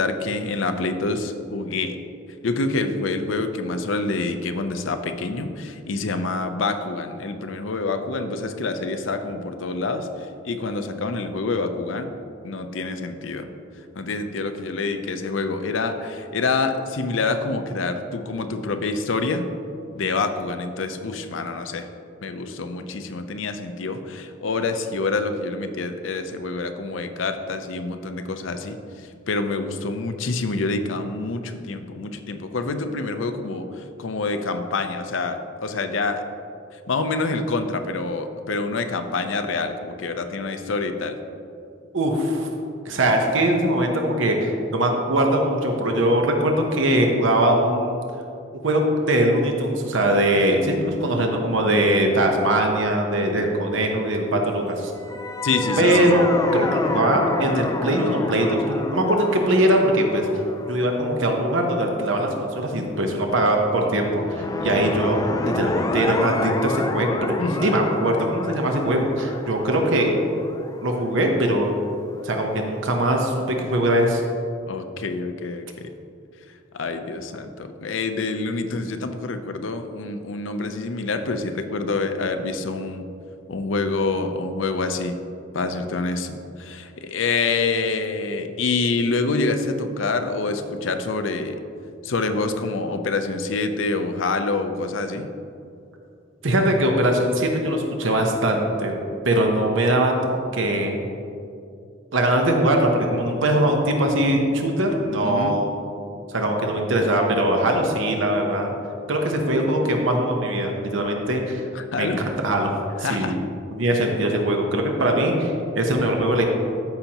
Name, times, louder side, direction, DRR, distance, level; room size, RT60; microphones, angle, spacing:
voice 1, 0.0-2.0 2.4-10.1 10.4-12.1 12.4-13.5 14.0-19.5 19.9-21.9 22.2-28.8 29.3-33.7 34.0-36.2 36.9-41.2 55.4-56.2 67.4-67.7 74.7-75.9 76.7-83.1 83.5-85.2 85.5-91.6 92.0-95.3 105.2-105.6 111.7-112.2 113.0-113.4, left 3 dB, 75° left, 7 dB, 0.6 m, -26 dB
voice 2, 41.9-42.5 42.8-48.0 48.6-54.9 55.8-60.3 60.6-70.2 70.8-71.7 72.2-74.2 96.4-98.9 99.2-101.0 102.1-105.7 106.3-108.7 109.1-111.6 111.9-112.7 113.0-113.3 113.7-116.5, right 1 dB, 75° right, 2 dB, 0.9 m, -21 dB
sound 1, 55.0-62.2 64.1-71.9, left 2 dB, 20° left, 0.4 m, -29 dB
13.5 x 5.8 x 2.9 m, 2.6 s
head